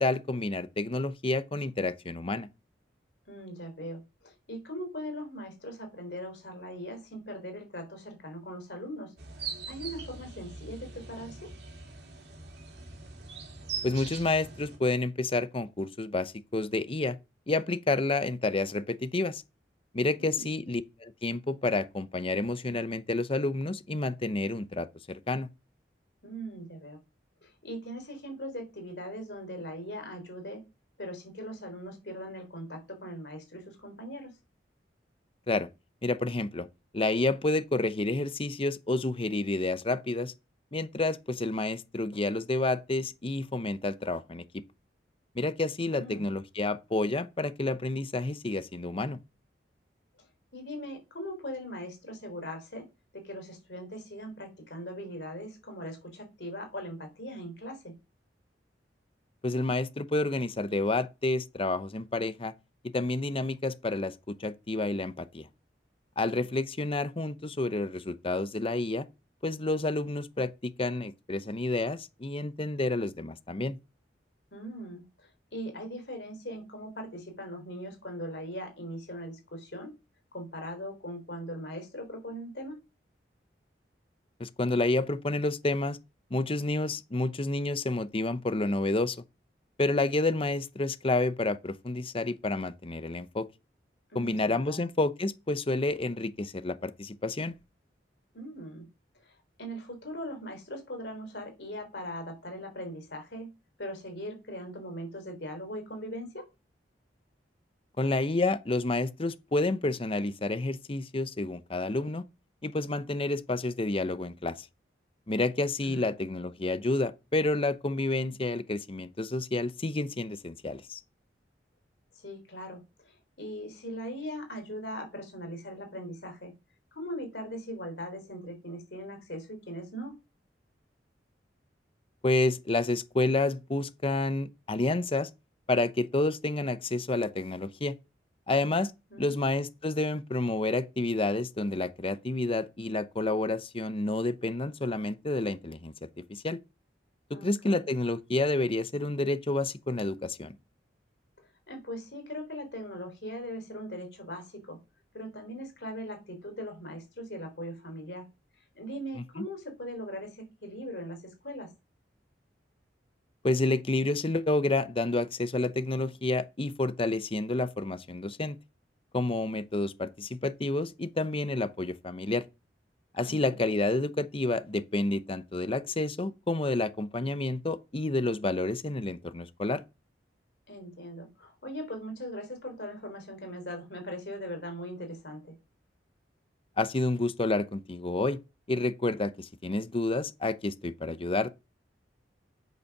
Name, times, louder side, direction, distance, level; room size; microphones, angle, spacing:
voice 1, 0.0-2.5 13.8-17.2 17.5-19.4 19.9-25.5 35.5-35.7 36.0-36.7 36.9-40.3 40.7-44.6 45.3-49.2 59.4-62.5 62.9-64.1 64.4-65.5 66.2-69.1 69.4-73.8 84.4-86.0 86.3-89.2 89.8-93.5 94.1-97.5 108.0-112.2 112.6-114.7 115.3-121.0 132.2-135.3 135.7-138.0 138.5-138.9 139.2-146.6 147.4-150.5 159.2-159.5 163.4-168.6 169.1-172.4 173.2-179.8 186.8-188.4 188.7-191.5, left 2 dB, 30° left, 0.7 m, -29 dB
voice 2, 3.3-9.1 9.7-11.5 20.2-20.5 26.2-27.0 27.4-30.6 31.0-34.4 46.0-46.2 50.2-52.9 53.1-57.9 74.5-79.9 80.3-82.8 94.1-94.4 94.7-94.8 98.3-98.9 99.2-103.5 103.8-106.5 115.8-116.1 122.2-126.5 126.9-130.2 139.1-139.4 147.3-147.8 151.4-154.8 155.1-158.3 158.8-161.7 173.2-173.6 180.7-185.5, equal, 65° left, 3.5 m, -40 dB
sound 1, 9.2-14.8, right 5 dB, 65° right, 2.8 m, -41 dB
8.2 x 7.0 x 6.0 m
head